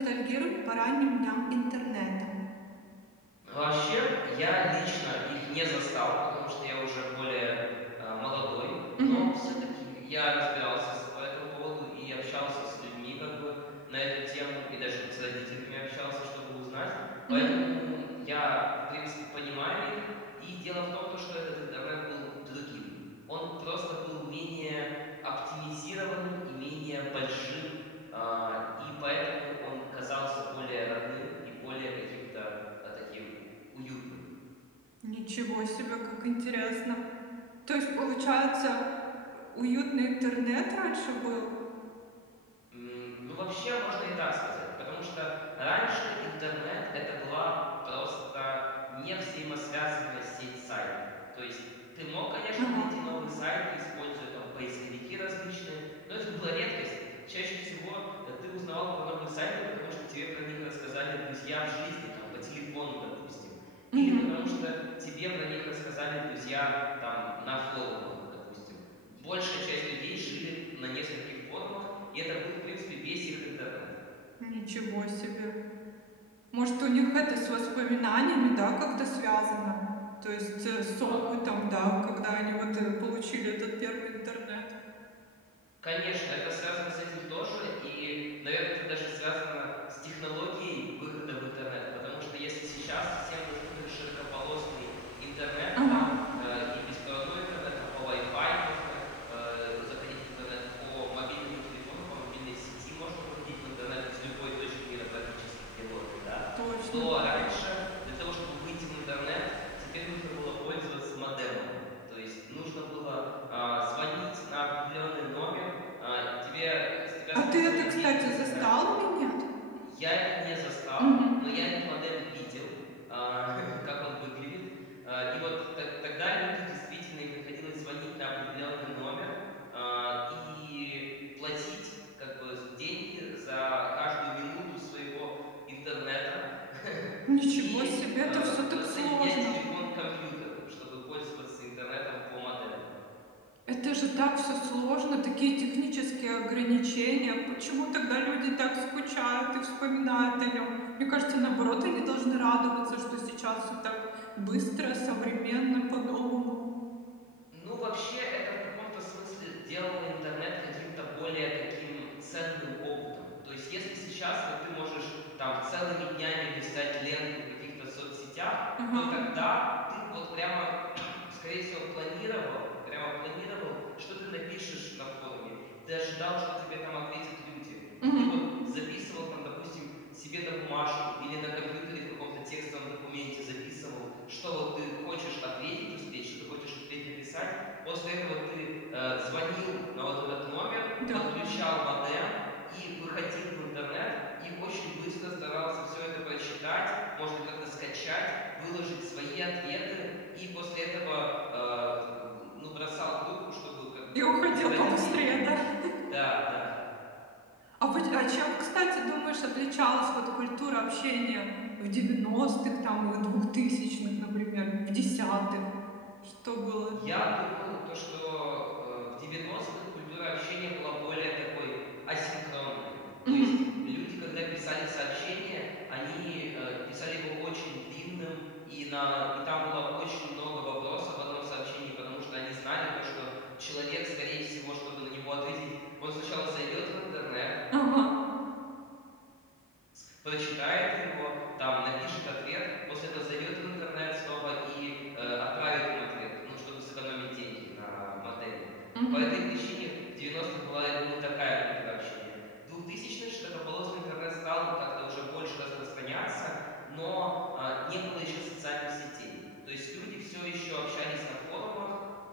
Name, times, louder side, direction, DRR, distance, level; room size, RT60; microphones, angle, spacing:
voice 1, 0.0-2.4 9.0-9.3 17.3-17.5 35.0-37.0 37.7-38.8 39.5-41.5 52.6-52.9 63.9-64.3 74.4-75.5 76.5-79.8 80.2-84.6 95.8-96.1 106.6-107.1 117.3-117.7 118.0-119.4 121.0-121.4 137.3-139.5 143.7-150.7 151.0-156.6 168.8-169.2 178.0-178.3 191.1-191.3 204.1-205.9 207.8-211.4 211.8-215.6 216.4-217.0 223.3-223.6 237.7-238.2 248.9-249.3, right 2 dB, 75° right, 2 dB, 0.4 m, -30 dB
voice 2, 3.4-7.6 8.0-20.0 20.4-22.9 23.3-24.9 25.2-27.8 28.1-32.5 32.8-33.3 33.7-34.2 42.7-47.5 47.8-48.6 48.9-50.9 51.3-51.6 52.0-55.8 56.1-63.5 63.9-66.7 67.0-68.8 69.0-73.9 81.0-81.2 85.8-96.1 96.4-109.4 109.8-111.8 112.1-115.7 116.0-117.4 117.6-118.2 118.5-118.7 119.8-121.1 121.4-122.7 123.1-129.3 129.7-131.0 131.4-131.9 132.2-137.1 137.5-137.9 138.2-138.6 138.9-142.9 157.5-169.6 169.9-170.7 170.9-177.8 178.2-178.4 178.7-179.9 180.1-187.5 187.8-190.9 191.1-192.3 192.7-194.1 194.4-196.8 197.2-198.2 198.5-200.0 200.3-204.3 204.7-205.4 206.1-206.8 216.9-221.7 222.0-223.0 223.3-223.5 223.9-228.4 228.7-237.5 240.1-242.6 242.9-248.7 249.1-259.4 259.6-262.0, left 1 dB, 30° left, -7 dB, 0.9 m, -36 dB
sound 1, 92.6-110.6, left 1 dB, 70° left, 1.2 m, -47 dB
5.5 x 2.5 x 2.6 m, 2.4 s
head